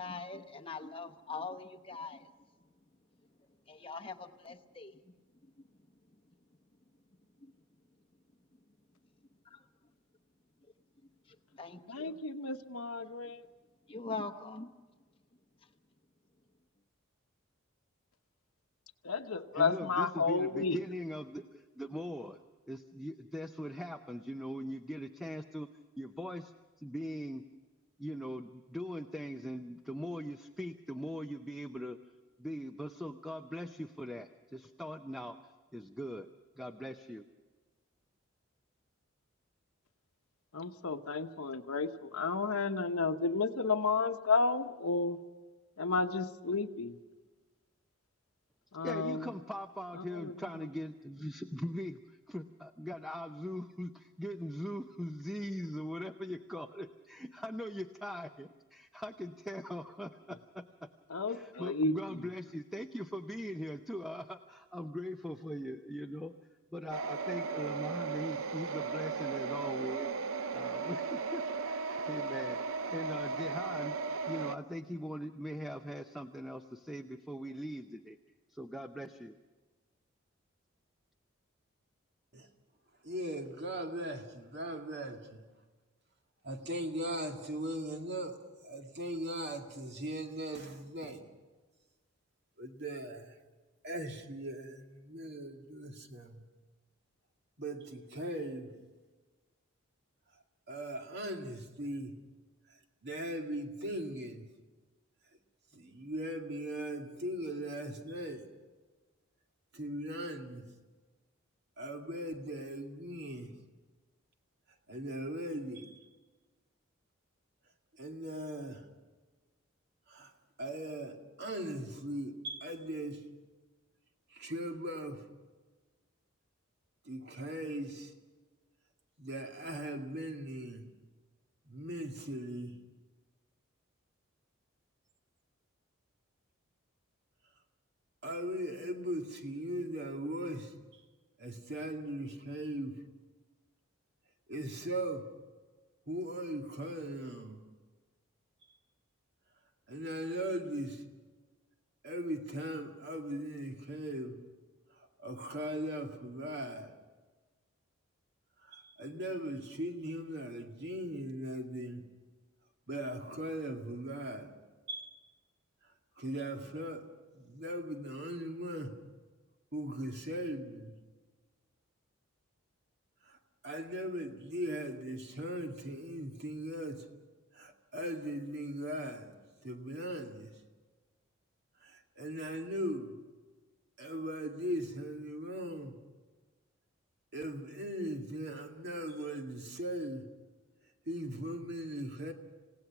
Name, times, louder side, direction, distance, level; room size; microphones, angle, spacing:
voice 1, 0.0-2.3 3.7-5.0 7.4-7.5 11.6-12.1 13.9-14.7, left 4 dB, 25° left, 0.9 m, -42 dB
voice 2, 11.9-13.5 19.0-20.8 40.5-45.2 45.8-47.0 48.7-49.3 50.0-50.7 61.1-62.3, left 4 dB, 90° left, 1.0 m, -32 dB
voice 3, 19.5-22.4 22.7-25.7 26.0-26.5 26.8-27.4 28.0-32.0 32.4-35.4 35.7-36.3 36.6-37.2 48.8-60.6 61.3-66.3 66.7-70.1 70.5-74.0 74.3-78.2 78.5-79.4, equal, ahead, 0.6 m, -41 dB
sound 1, 66.9-74.6, right 4 dB, 70° right, 0.7 m, -36 dB
voice 4, 83.0-85.4 86.4-91.3 92.6-93.4 93.8-96.4 97.6-98.7 100.7-102.2 103.0-104.5 105.7-108.5 109.7-110.6 111.8-113.5 114.9-116.1 117.9-118.8 120.1-120.3 120.6-123.2 124.3-125.2 127.1-128.1 129.2-130.8 131.6-132.8 138.2-140.7 141.4-143.0 144.5-145.3 146.1-147.6 149.9-151.0 152.0-154.4 155.0-157.0 158.6-162.0 162.9-164.5 164.9-165.2 166.2-167.1 167.3-168.9 169.7-170.9 173.2-173.4 173.6-177.1 177.5-179.3 179.6-180.5 181.8-183.1 184.0-186.0 187.3-190.3 191.1-192.3, right 1 dB, 50° right, 2.2 m, -39 dB
28.0 x 17.5 x 6.0 m
head